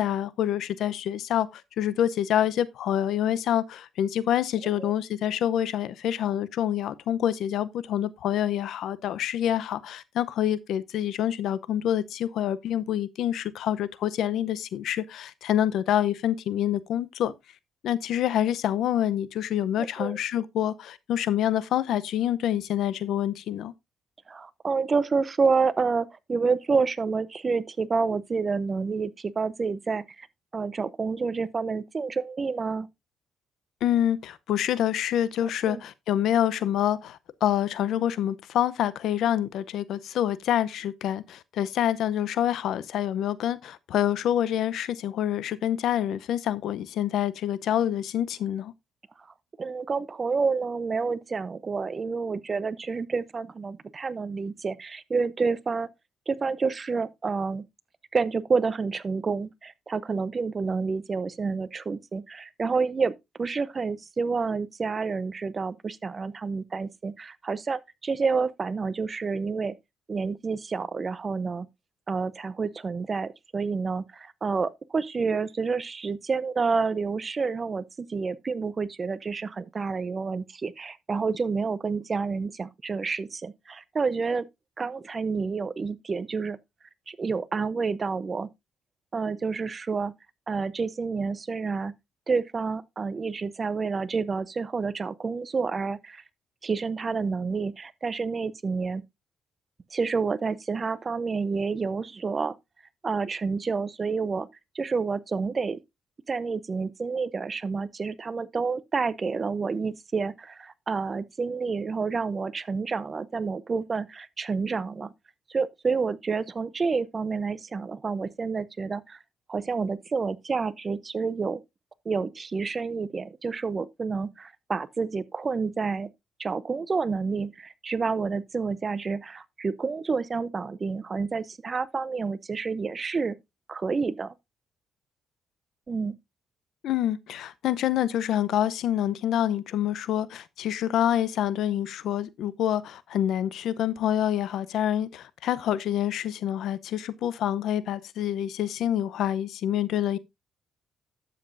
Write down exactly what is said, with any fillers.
啊，或者是在学校，就是多结交一些朋友。因为像人际关系这个东西在社会上也非常的重要，通过结交不同的朋友也好，导师也好，那可以给自己争取到更多的机会，而并不一定是靠着投简历的形式才能得到一份体面的工作。那其实还是想问问你，就是有没有尝试过用什么样的方法去应对你现在这个问题呢？嗯，就是说，呃，有没有做什么去提高我自己的能力，提高自己在，呃，找工作这方面的竞争力吗？嗯，不是的，是就是嗯。有没有什么呃，尝试过什么方法可以让你的这个自我价值感的下降就稍微好一下？有没有跟朋友说过这件事情，或者是跟家里人分享过你现在这个焦虑的心情呢？嗯，跟朋友呢没有讲过，因为我觉得其实对方可能不太能理解，因为对方对方就是，呃，感觉过得很成功，他可能并不能理解我现在的处境。然后也不是很希望家人知道，不想让他们担心，好像这些烦恼就是因为年纪小，然后呢，呃，才会存在。所以呢，呃，或许随着时间的流逝，然后我自己也并不会觉得这是很大的一个问题，然后就没有跟家人讲这个事情。但我觉得刚才你有一点就是有安慰到我，呃，就是说，呃，这些年虽然对方，呃，一直在为了这个最后的找工作而提升他的能力，但是那几年，其实我在其他方面也有所，呃，成就。所以我就是我总得在那几年经历点儿什么，其实他们都带给了我一些，呃，经历，然后让我成长了，在某部分成长了。所以所以我觉得从这一方面来想的话，我现在觉得好像我的自我价值其实有有提升一点，就是我不能把自己困在找工作能力，只把我的自我价值与工作相绑定，好像在其他方面我其实也是可以的。嗯。嗯，那真的就是很高兴能听到你这么说。其实刚刚也想对你说，如果很难去跟朋友也好，家人开口这件事情的话，其实不妨可以把自己的一些心里话以及面对的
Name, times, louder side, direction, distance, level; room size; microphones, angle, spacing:
voice 1, 0.0-17.3 17.8-23.7 33.8-48.7 136.8-150.2, left 11 dB, 80° left, 0.6 m, -27 dB
voice 2, 19.8-20.2 24.3-30.3 30.5-32.9 35.4-35.8 49.6-55.9 56.3-57.6 58.1-63.1 63.4-69.7 70.1-71.7 72.1-84.5 84.8-86.6 87.1-88.5 89.1-90.1 90.5-91.9 92.3-96.2 96.6-99.0 99.9-102.6 103.0-104.5 104.7-105.8 106.3-115.1 115.5-119.2 119.5-121.6 122.0-126.1 126.4-133.4 133.7-134.3 135.9-136.2, right 4 dB, 35° right, 0.7 m, -29 dB
11.5 x 7.7 x 2.6 m
cardioid pair, 90°, 0 cm